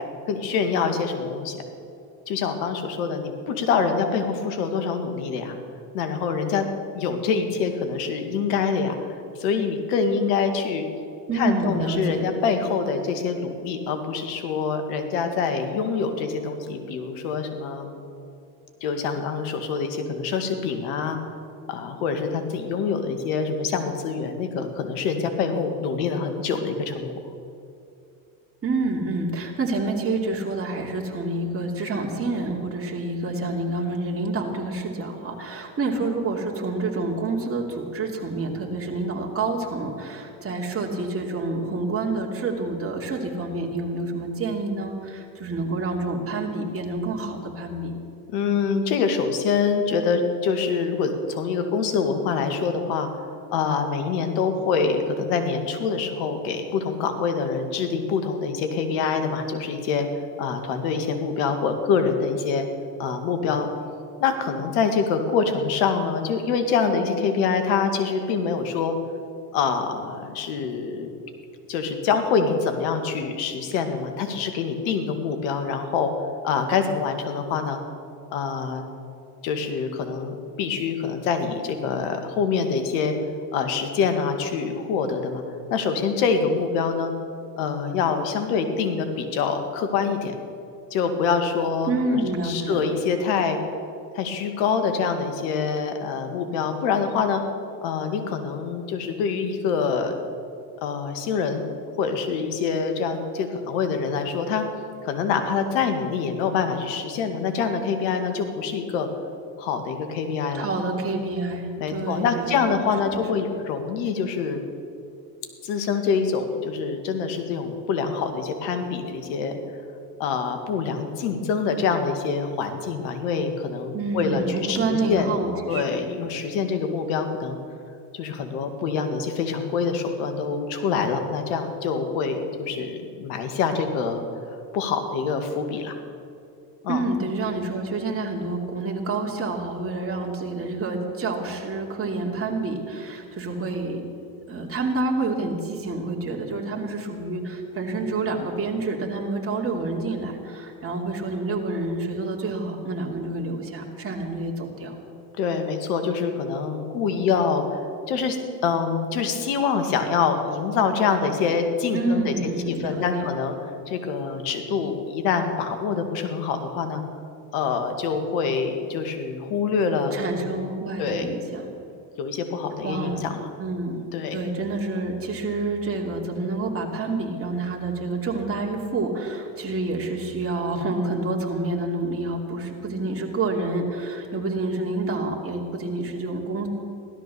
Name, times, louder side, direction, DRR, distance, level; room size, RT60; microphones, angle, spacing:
voice 1, 0.3-1.6 2.3-5.6 5.9-6.7 6.9-9.0 9.4-10.9 11.3-18.0 18.8-21.2 21.7-27.1 48.3-53.1 53.5-60.1 60.4-62.7 63.0-63.7 64.2-68.9 69.5-71.1 71.7-76.1 76.4-77.8 78.3-78.8 79.4-83.1 83.5-85.4 85.7-87.1 87.6-90.4 90.9-93.6 94.1-97.4 97.8-100.1 100.8-101.6 102.0-104.6 105.0-109.1 109.6-110.7 111.8-114.6 115.6-119.6 120.2-125.3 125.7-127.6 128.1-134.2 134.5-136.0 136.8-137.0 155.3-157.8 158.1-158.4 158.6-162.4 162.7-163.5 163.9-167.0 167.5-170.5 171.0-171.3 172.2-173.4 174.1-174.4, left 5 dB, 75° left, 6 dB, 2.1 m, -25 dB
voice 2, 11.3-12.2 28.6-47.9 91.9-92.9 110.5-113.2 123.9-125.9 136.9-144.0 144.5-155.0 161.9-163.3 170.1-171.6 172.8-173.3 173.6-174.0 174.3-186.7, right 2 dB, 30° right, -1 dB, 2.9 m, -28 dB
16.0 x 12.5 x 6.9 m, 2.6 s
hypercardioid pair, 80°, 46 cm